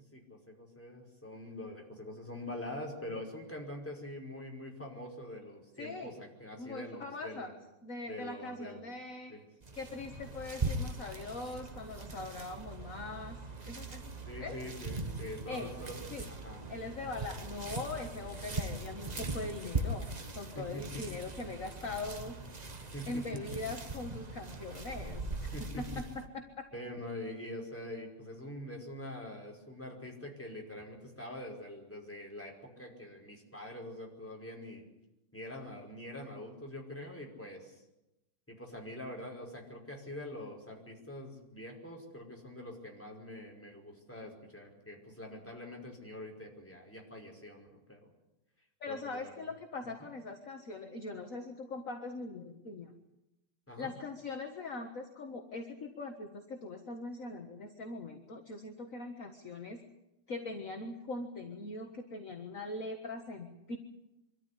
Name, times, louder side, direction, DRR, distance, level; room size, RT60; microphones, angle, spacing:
voice 1, 0.0-7.5 8.1-8.8 9.3-9.4 14.3-16.6 20.5-21.2 22.9-23.8 25.5-26.0 26.7-34.8 35.3-37.8 38.5-48.1 48.9-49.3 50.0-50.1 53.7-53.9, left 1 dB, 5° left, 1 dB, 5.2 m, -44 dB
voice 2, 5.8-6.2 6.6-7.6 7.8-9.3 9.7-13.4 13.7-14.6 15.5-15.7 16.1-16.3 16.7-20.1 20.3-22.4 23.1-26.7 48.8-52.9 53.8-59.8 60.3-63.8, left 3 dB, 45° left, 4 dB, 1.9 m, -41 dB
sound 1, 9.6-26.3, right 2 dB, 25° right, 1.2 m, -40 dB
25.0 x 14.0 x 9.9 m, 0.96 s
omnidirectional pair, 2.1 m